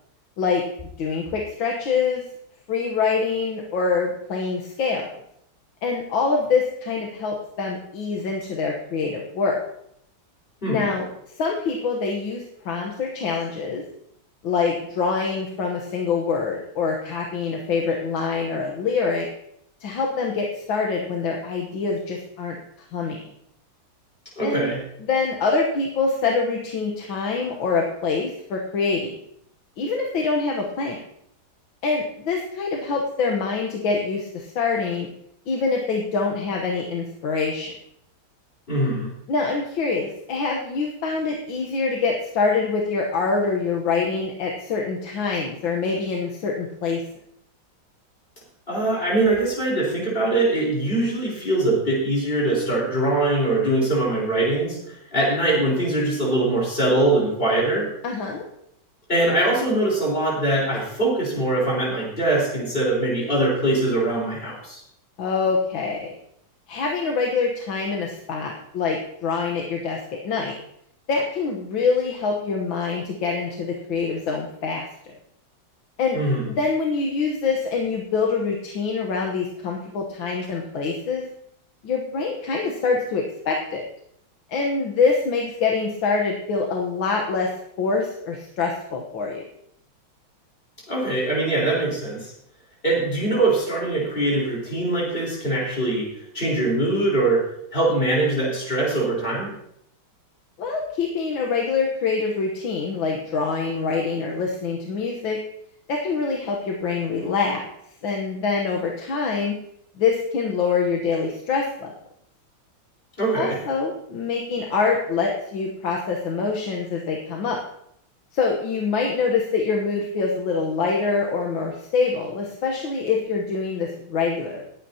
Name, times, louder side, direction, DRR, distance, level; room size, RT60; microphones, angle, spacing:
voice 1, 1.0-2.2 2.7-5.1 5.8-9.6 10.7-11.1 11.3-13.8 14.4-19.3 19.8-22.6 22.9-23.2 24.4-24.7 25.0-29.1 29.8-31.0 31.8-35.1 35.5-37.7 39.3-47.0 58.0-58.4 65.2-66.1 66.7-70.5 71.1-75.2 76.0-76.2 76.5-81.3 81.8-83.8 84.5-87.5 87.8-89.4 100.6-105.4 105.9-107.6 108.0-109.6 110.0-111.9 113.3-117.6 118.3-124.7, left 4 dB, 70° left, 0 dB, 1.9 m, -25 dB
voice 2, 24.4-24.8 38.7-39.1 48.7-57.9 59.1-64.8 76.1-76.5 90.9-92.3 92.8-96.1 96.3-97.4 97.7-99.5 113.2-113.6, right 2 dB, 25° left, -5 dB, 4.5 m, -22 dB
20.5 x 9.0 x 2.9 m, 0.74 s
omnidirectional pair, 2.3 m